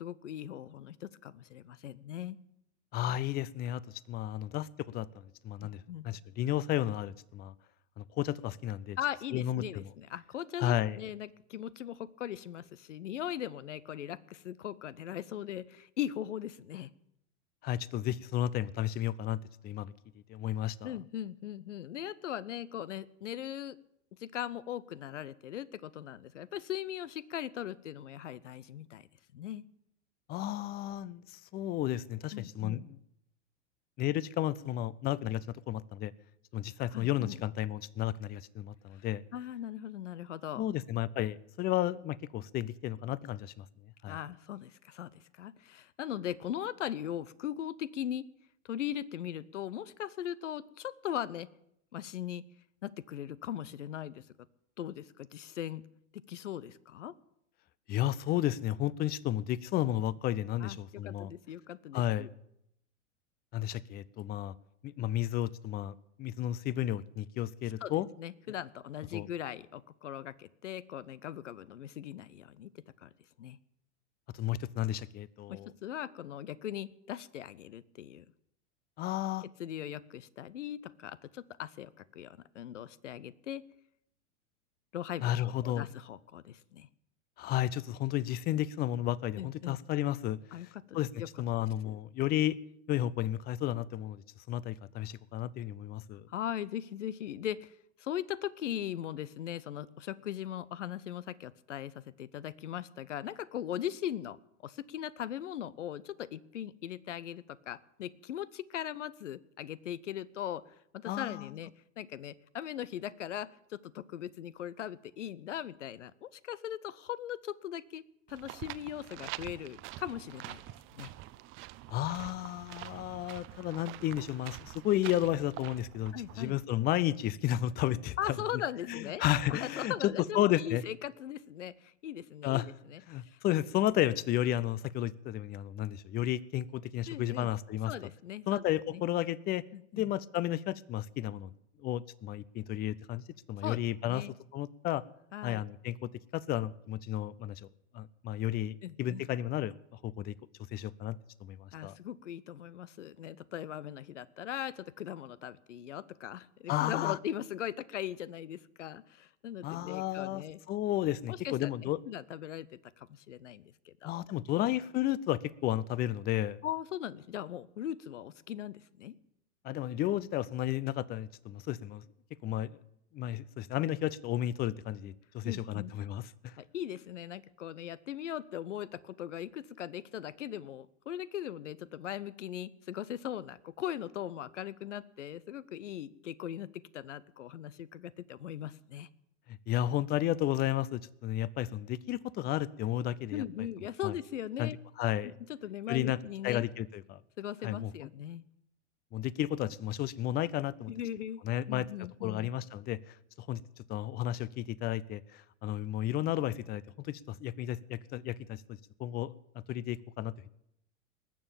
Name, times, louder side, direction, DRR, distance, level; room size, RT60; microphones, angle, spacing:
voice 1, 0.0-2.4 5.6-6.0 9.0-16.9 20.8-23.8 24.2-29.1 29.3-29.7 32.3-32.9 36.9-37.4 39.3-40.6 44.1-48.2 48.6-51.5 51.9-52.5 52.8-54.2 54.8-55.8 56.1-57.1 60.6-60.8 61.0-62.3 67.8-67.9 68.2-72.7 73.0-73.1 73.4-73.6 75.5-78.2 79.6-83.6 84.9-85.3 85.6-86.9 89.4-89.8 90.5-91.3 91.9-92.0 96.3-97.7 98.0-104.4 104.6-110.6 110.9-118.0 118.3-120.6 120.9-121.1 126.1-126.6 128.2-129.2 129.5-133.4 137.1-137.5 137.9-138.6 138.9-139.0 139.7-140.1 143.6-143.8 144.1-144.3 145.3-145.6 148.8-149.2 151.7-160.6 161.3-162.7 163.0-164.1 166.6-169.2 175.4-175.9 176.6-189.1 193.3-194.8 195.2-195.3 195.6-196.7 197.4-198.4 200.9-202.5, left 11 dB, 80° left, 20 dB, 0.7 m, -39 dB
voice 2, 2.9-5.1 5.4-7.5 8.0-9.0 9.3-9.8 10.6-11.0 17.6-19.9 20.3-20.9 30.3-33.0 34.0-36.1 36.5-39.2 40.6-43.7 44.0-44.2 57.9-61.3 61.9-62.3 63.5-64.5 64.8-68.1 69.1-69.3 74.3-75.7 79.0-79.5 85.2-85.9 87.4-90.7 90.9-91.1 91.4-92.6 92.9-94.2 94.5-96.3 111.1-111.5 121.9-128.6 128.9-130.8 132.4-132.7 133.1-137.9 138.5-139.6 139.9-141.5 141.8-144.2 144.5-145.0 145.4-147.6 147.9-149.7 150.0-150.3 150.7-152.0 156.7-157.2 159.6-162.0 164.0-166.6 169.6-172.0 172.4-172.8 173.1-176.6 189.5-193.4 194.0-194.1 194.6-195.3 195.9-196.2 196.4-197.2 197.6-198.1 199.1-200.9 201.4-201.9 202.2-203.6 203.9-209.3 209.7-210.5, left 13 dB, 25° left, 23 dB, 0.5 m, -33 dB
sound 1, 118.3-126.6, right 17 dB, 35° right, 0.6 m, -46 dB
19.5 x 7.0 x 8.8 m, 0.77 s
hypercardioid pair, 100°, 36 cm